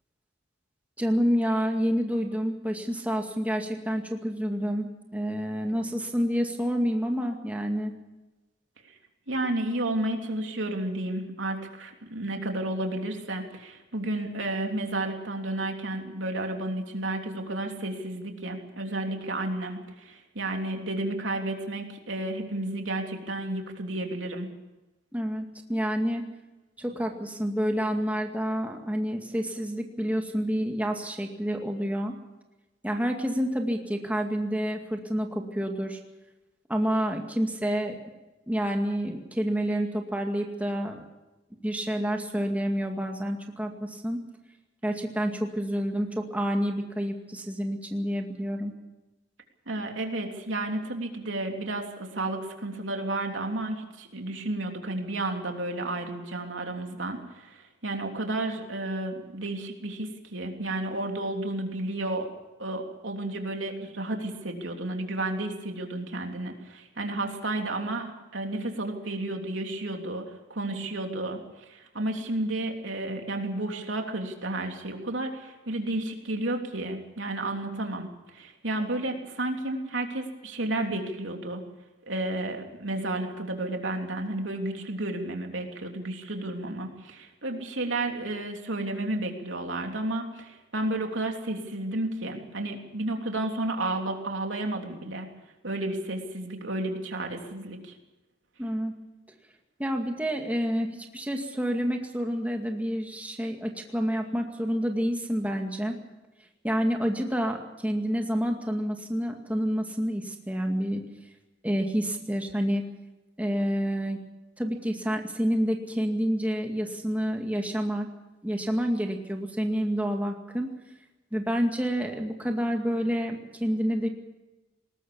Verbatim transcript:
Canım ya, yeni duydum. Başın sağ olsun. Gerçekten çok üzüldüm. Eee, nasılsın diye sormayayım ama yani. Yani iyi olmaya çalışıyorum diyeyim artık ne kadar olabilirse. Bugün e, mezarlıktan dönerken böyle arabanın içinde herkes o kadar sessizdi ki özellikle annem. Yani dedemi kaybetmek e, hepimizi gerçekten yıktı diyebilirim. Evet, yani çok haklısın. Böyle anlarda hani sessizlik biliyorsun bir yaz şekli oluyor. Ya herkesin tabii ki kalbinde fırtına kopuyordur. Ama kimse yani kelimelerini toparlayıp da bir şeyler söyleyemiyor bazen. Çok haklısın. Gerçekten çok üzüldüm. Çok ani bir kayıptı sizin için diyebiliyorum. Ee, Evet yani tabii ki de biraz sağlık sıkıntıları vardı ama hiç düşünmüyorduk hani bir anda böyle ayrılacağını aramızdan. Yani o kadar e, değişik bir his ki yani orada olduğunu biliyor e, olunca böyle rahat hissediyordun hani güvende hissediyordun kendini. Yani hastaydı ama e, nefes alıp veriyordu, yaşıyordu, konuşuyordu. Ama şimdi e, yani bir boşluğa karıştı her şey. O kadar böyle değişik geliyor ki yani anlatamam. Yani böyle sanki herkes bir şeyler bekliyordu. Ee, mezarlıkta da böyle benden hani böyle güçlü görünmemi bekliyordu, güçlü durmamı. Böyle bir şeyler e, söylememi bekliyorlardı ama ben böyle o kadar sessizdim ki hani bir noktadan sonra ağla, ağlayamadım bile. Öyle bir sessizlik, öyle bir çaresizlik. Evet. Ya bir de e, hiçbir şey söylemek zorunda ya da bir şey açıklama yapmak zorunda değilsin bence. Yani acı da kendine zaman tanımasını tanınmasını isteyen bir e, histir. Hani e, tabii ki sen senin de kendince yasını yaşamak yaşaman gerekiyor. Bu senin en doğal hakkın. Ve bence bu kadar böyle kendine de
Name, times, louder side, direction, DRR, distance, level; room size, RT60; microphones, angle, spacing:
voice 1, 1.0-7.9 25.1-26.2 26.8-32.1 32.8-36.0 36.7-38.0 38.5-41.0 41.6-44.2 44.8-48.7 98.6-98.9 99.8-105.9 106.6-111.0 111.6-112.8 113.4-114.2 114.6-118.1 118.4-120.7 121.3-124.1, equal, 10° right, 2 dB, 2.2 m, -28 dB
voice 2, 9.3-24.5 49.7-62.3 62.6-70.2 70.5-81.6 82.1-95.3 95.6-97.9, right 1 dB, 85° right, 3 dB, 3.3 m, -32 dB
20.0 x 19.5 x 7.1 m, 1.1 s
head